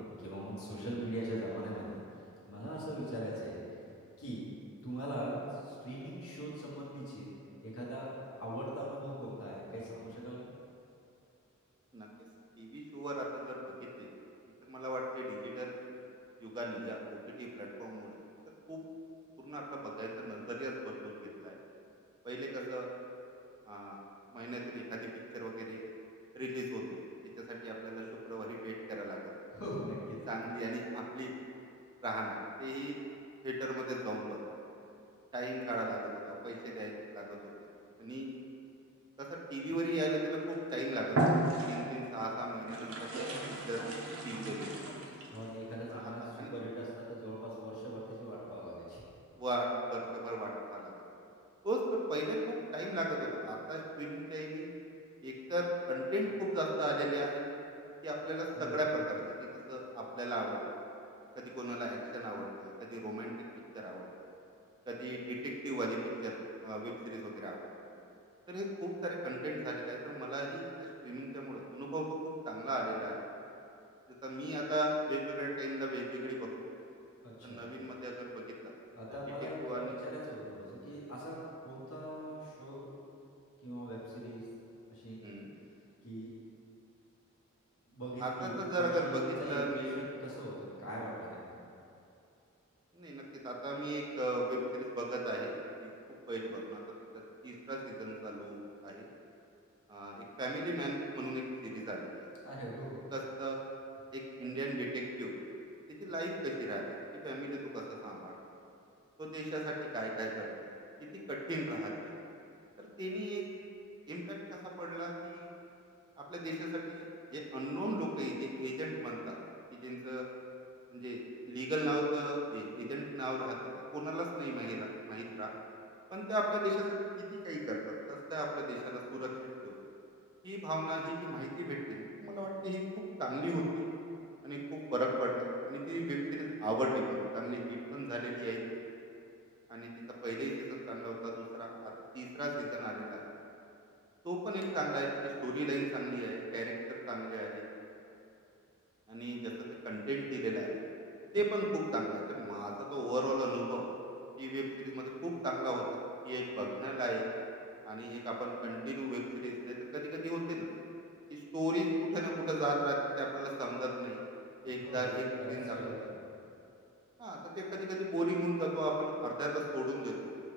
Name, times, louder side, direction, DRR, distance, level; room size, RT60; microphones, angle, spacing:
voice 1, 0.2-2.0 2.4-3.8 4.2-4.5 4.8-7.3 7.6-8.1 8.4-10.5 29.5-30.2 45.3-49.0 58.5-58.8 77.2-77.7 78.9-82.9 83.6-84.5 84.9-85.2 86.0-86.3 87.9-91.6 102.4-103.0 164.8-165.1 165.4-166.1, right 1 dB, 85° left, -6 dB, 1.0 m, -41 dB
voice 2, 11.9-12.3 12.6-13.6 13.9-14.1 14.7-15.7 16.4-18.2 18.7-18.8 19.4-21.6 22.2-22.9 23.7-24.0 24.3-25.1 25.3-25.8 26.3-26.8 27.5-29.2 30.3-31.3 32.0-33.0 33.4-34.4 35.3-37.4 38.0-38.3 39.2-41.2 41.7-42.9 43.7-43.8 44.2-44.7 45.9-46.0 46.4-46.5 49.3-50.9 51.6-54.7 55.2-57.4 58.0-59.2 59.7-60.6 61.4-63.3 63.7-64.1 64.9-66.3 66.6-67.7 68.5-70.7 71.0-72.1 72.4-73.1 74.2-76.7 77.4-78.7 79.6-79.9 85.2-85.5 88.2-89.9 92.9-95.9 96.3-96.8 97.4-98.6 98.8-99.1 99.9-102.3 103.1-103.6 104.1-105.3 106.0-106.8 107.2-108.3 109.2-110.5 111.3-112.2 112.8-113.4 114.1-115.5 116.3-117.0 117.3-119.4 119.8-120.3 120.9-121.2 121.5-123.6 123.9-125.5 126.1-127.8 128.1-129.3 129.6-129.7 130.4-132.8 133.2-133.9 134.4-138.6 139.7-139.9 140.2-143.3 144.2-146.7 147.1-147.6 149.1-150.7 151.3-153.9 154.4-157.3 157.9-160.7 161.3-164.2 164.6-165.7 167.2-170.3, right 1 dB, 20° right, -2 dB, 0.4 m, -37 dB
sound 1, 40.4-40.6 41.1-42.1 42.7-45.4, right 1 dB, 75° right, 0.6 m, -34 dB
6.2 x 2.3 x 3.1 m, 2.7 s
head